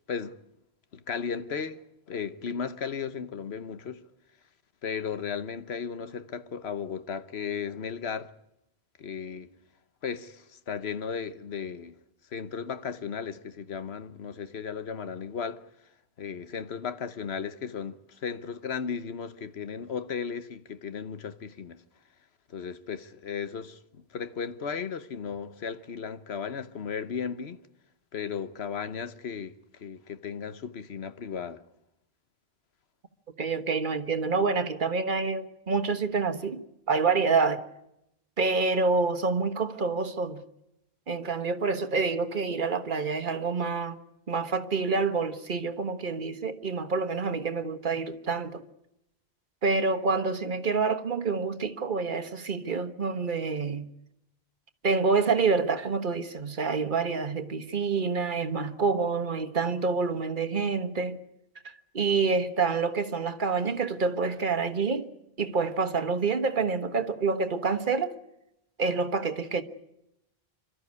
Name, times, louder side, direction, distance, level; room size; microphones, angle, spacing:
voice 1, 0.9-4.0 4.8-8.3 9.0-9.5 10.0-12.0 12.3-15.6 16.2-21.8 22.5-27.6 28.1-29.5 29.8-31.6, left 6 dB, 80° left, 1.3 m, -35 dB
voice 2, 33.4-36.6 36.9-37.6 38.4-40.4 41.1-44.0 44.3-48.6 49.6-53.8 54.8-61.2 61.9-65.1 65.4-68.1 68.8-69.6, right 4 dB, 50° right, 1.4 m, -27 dB
27.5 x 13.5 x 9.6 m
omnidirectional pair, 1.1 m